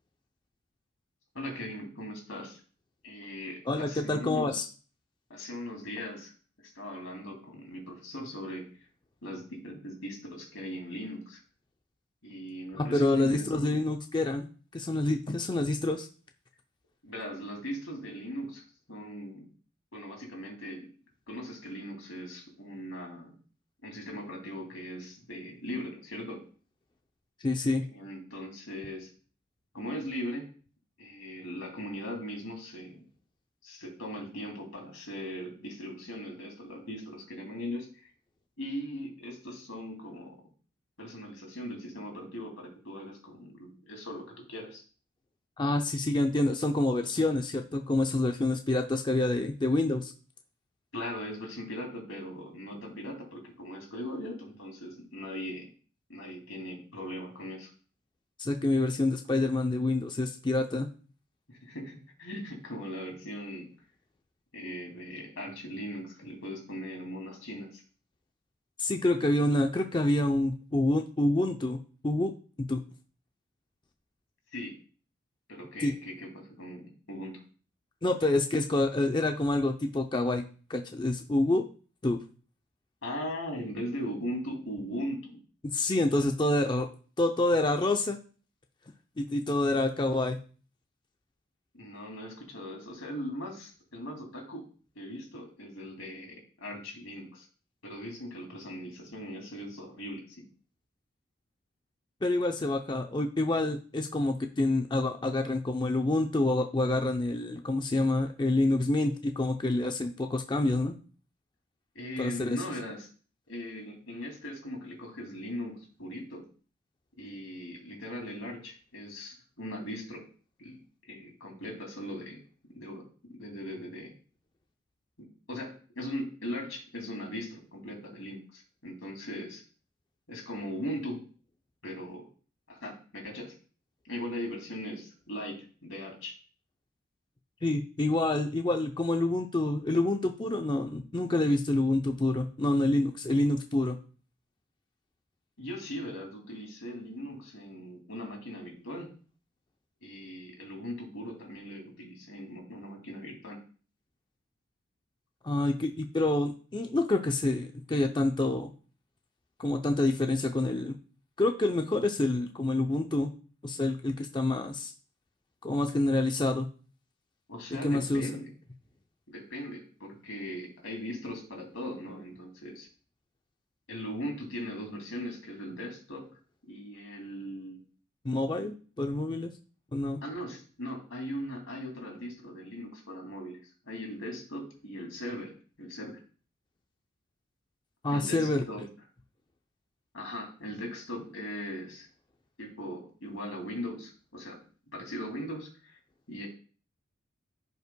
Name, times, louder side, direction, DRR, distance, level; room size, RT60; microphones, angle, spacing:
voice 1, 1.3-2.6 3.0-4.7 5.3-6.3 6.7-8.6 9.2-11.4 12.2-13.8 17.0-18.6 18.9-19.5 19.9-20.9 21.3-23.3 23.8-26.4 27.9-29.1 29.7-30.5 31.0-33.1 33.6-38.1 38.6-40.4 41.0-44.8 50.9-55.7 56.1-57.7 61.5-63.7 64.5-67.8 74.5-74.7 75.5-77.4 83.0-85.3 91.7-94.7 95.0-97.4 97.8-100.4 111.9-113.1 113.5-116.4 117.2-120.2 120.6-120.8 121.1-122.4 122.7-124.1 125.2-129.6 130.3-131.2 131.8-132.3 132.7-133.5 134.0-136.3 145.6-149.1 150.0-153.6 167.5-168.5 169.3-172.9 173.9-176.3 176.7-177.8 180.2-183.6 183.9-186.2 188.1-188.9 190.1-192.1 192.6-194.6 194.9-196.0 196.3-196.5, equal, 80° left, 2 dB, 2.5 m, -39 dB
voice 2, 3.7-4.6 12.7-16.1 27.4-27.8 45.6-50.1 58.4-60.9 68.8-71.8 72.0-72.3 72.6-72.8 75.8-75.9 78.0-80.4 80.7-81.7 82.0-82.2 85.7-86.9 87.2-88.2 89.2-90.4 102.2-111.0 112.2-112.6 137.6-144.0 155.4-158.7 159.6-161.0 161.4-163.3 163.6-164.9 165.6-166.7 167.8-168.3 178.2-179.5 179.9-180.2 188.0-188.6, left 2 dB, 25° left, 4 dB, 0.5 m, -27 dB
15.0 x 5.5 x 2.2 m, 0.40 s
head